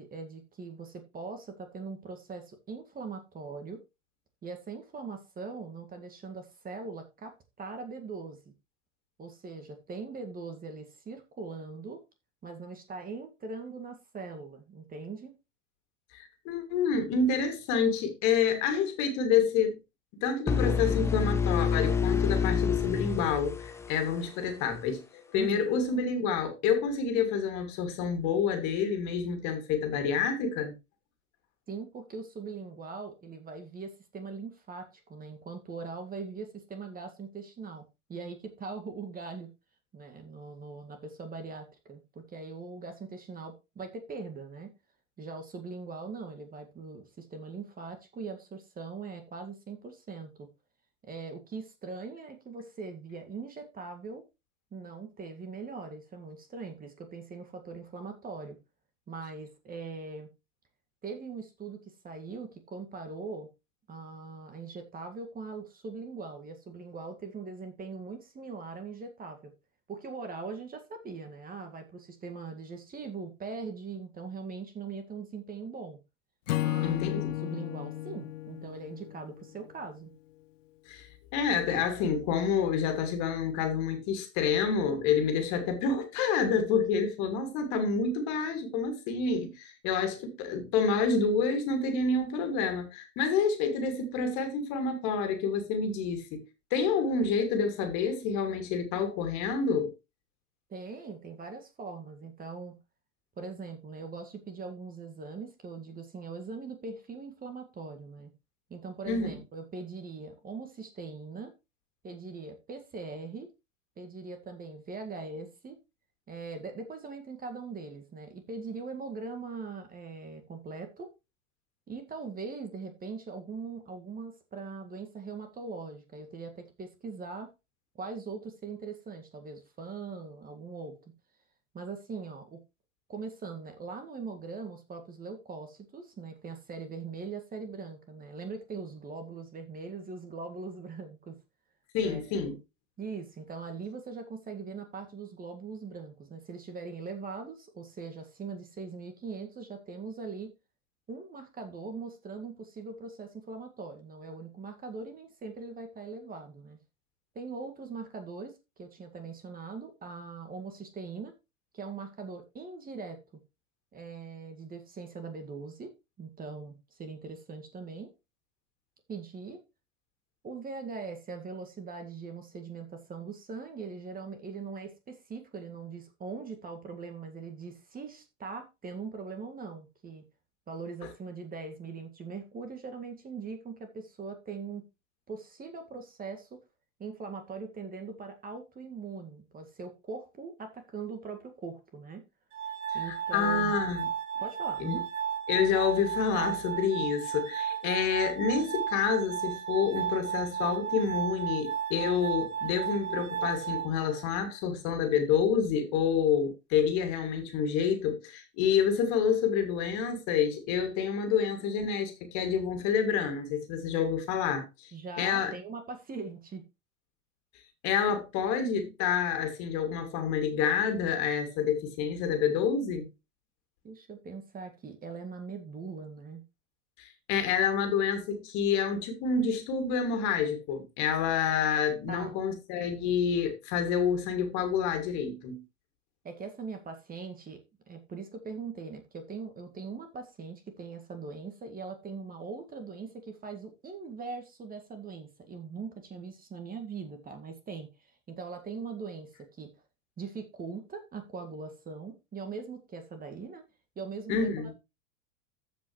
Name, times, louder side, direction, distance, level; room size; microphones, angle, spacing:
voice 1, 0.0-3.8 4.4-8.4 9.2-12.0 12.4-15.4 25.3-25.7 31.7-39.5 39.9-44.7 45.2-50.5 51.0-54.2 54.7-58.6 59.1-60.3 61.0-63.5 63.9-69.5 69.9-76.0 76.5-80.1 100.7-102.8 103.4-108.3 108.7-111.5 112.0-113.5 114.0-115.8 116.3-121.1 121.9-127.5 128.0-131.0 131.7-132.6 133.1-141.4 142.0-142.3 143.0-150.5 151.1-156.8 157.4-161.3 161.7-163.2 163.9-165.9 166.2-168.1 169.1-169.6 170.4-180.2 180.7-184.9 185.3-186.6 187.0-192.2 192.9-193.8 194.4-195.0 214.9-216.6 223.8-226.4 232.1-232.3 236.2-237.6 237.9-249.7 250.2-253.6 254.0-254.7, right 4 dB, 20° right, 1.9 m, -41 dB
voice 2, 16.1-19.7 20.2-25.0 25.3-30.7 76.8-77.4 80.9-81.1 81.3-96.4 96.7-99.9 109.0-109.3 141.9-142.6 192.9-194.1 194.8-195.0 195.5-214.9 215.2-215.5 217.8-223.1 227.0-235.6 254.3-254.7, left 6 dB, 45° left, 2.6 m, -28 dB
sound 1, 20.5-24.3, left 6 dB, 5° left, 0.4 m, -28 dB
Acoustic guitar / Strum, 76.5-79.8, left 15 dB, 75° left, 0.5 m, -33 dB
Glass, 192.5-204.5, right 8 dB, 65° right, 1.7 m, -34 dB
14.5 x 5.3 x 3.2 m
hypercardioid pair, 95°, 39 cm